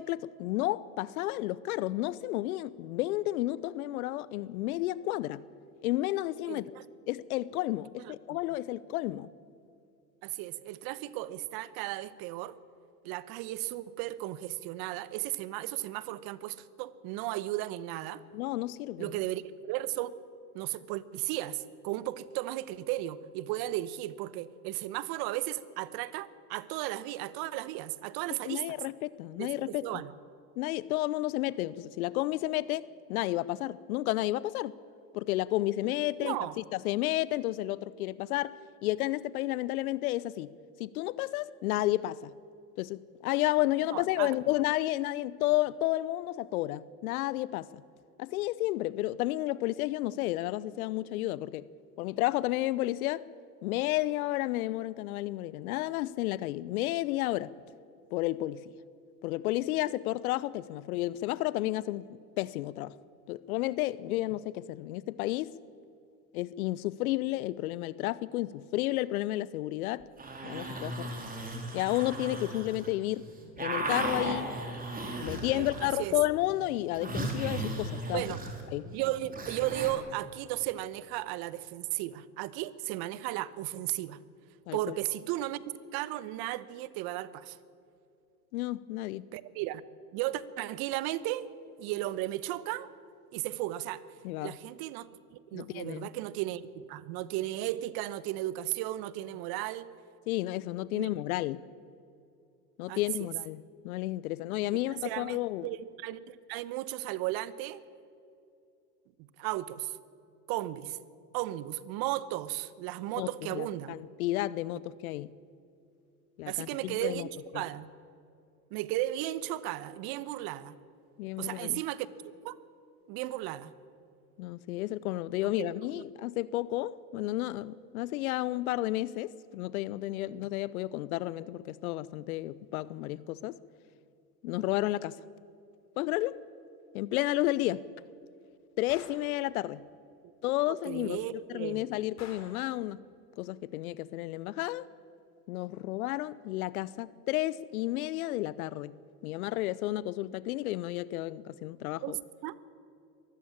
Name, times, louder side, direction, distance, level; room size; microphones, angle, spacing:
voice 1, 0.0-5.4 5.8-6.7 7.1-9.3 18.3-19.1 28.5-30.0 30.6-34.8 35.1-38.6 38.8-40.5 40.8-42.3 42.8-47.8 48.2-51.7 52.0-53.2 53.6-57.5 58.1-58.6 59.2-62.9 63.3-65.5 66.3-70.1 70.4-71.1 71.7-73.3 73.6-74.5 75.2-78.2 78.7-78.9 84.7-84.9 88.5-89.2 94.2-94.5 95.5-96.1 100.3-101.6 102.8-105.7 113.2-115.3 116.4-117.3 121.2-121.8 124.4-133.6 134.4-135.2 136.0-136.4 136.9-137.8 138.8-139.8 140.4-143.0 143.4-144.9 145.5-148.9 149.2-152.2, left 16 dB, 65° left, 0.8 m, -32 dB
voice 2, 10.2-12.6 13.0-18.2 19.0-20.2 20.5-28.8 29.4-30.1 36.2-36.5 43.9-44.4 75.5-76.1 78.1-78.4 78.9-84.2 84.7-87.6 89.3-89.8 90.1-91.5 91.8-92.9 93.3-94.0 94.4-99.9 100.9-101.1 102.9-103.0 104.9-107.8 109.2-110.0 110.5-111.0 111.3-114.0 116.5-117.3 117.5-117.9 118.7-120.8 121.4-122.1 122.4-122.6 123.1-123.7 125.6-125.7 140.7-141.8 152.0-152.5, right 15 dB, 50° right, 1.1 m, -35 dB
sound 1, 70.0-72.9 73.2-76.1 76.4-79.9, right 2 dB, 20° right, 3.9 m, -36 dB
Gunshot gunfire, 138.9-139.3 142.2-142.7, left 5 dB, 35° left, 4.0 m, -48 dB
23.0 x 14.5 x 8.7 m
hypercardioid pair, 85°, 47 cm